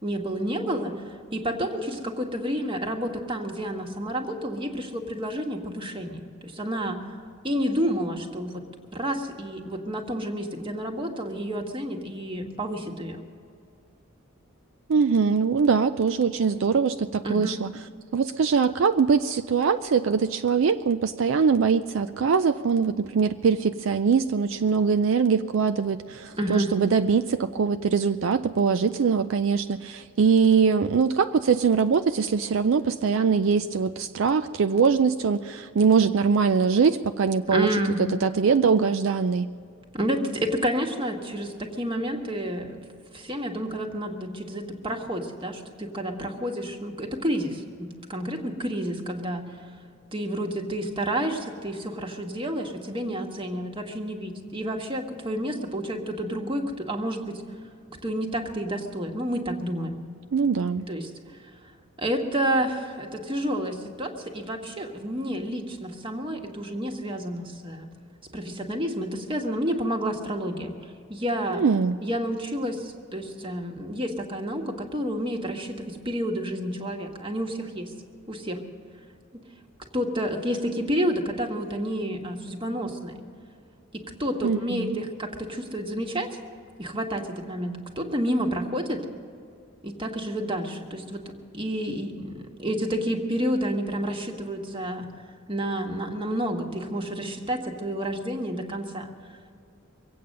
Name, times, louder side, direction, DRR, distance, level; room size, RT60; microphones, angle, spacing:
voice 1, 0.0-7.0 7.4-8.6 8.9-13.2 17.2-17.6 26.4-26.7 37.5-38.0 39.9-42.8 43.1-49.6 50.1-57.4 58.0-60.0 60.9-61.1 62.0-67.9 68.3-70.7 71.1-71.6 72.0-77.9 78.3-78.6 79.9-83.2 83.9-86.4 86.8-89.0 89.8-91.2 91.5-95.1 95.5-99.1, equal, 25° right, 3 dB, 1.4 m, -30 dB
voice 2, 14.9-17.7 18.1-37.8 38.2-39.5 60.3-60.9 71.5-72.0 84.4-85.0, right 5 dB, 65° right, 10 dB, 0.4 m, -22 dB
23.5 x 8.6 x 6.5 m, 2.3 s
head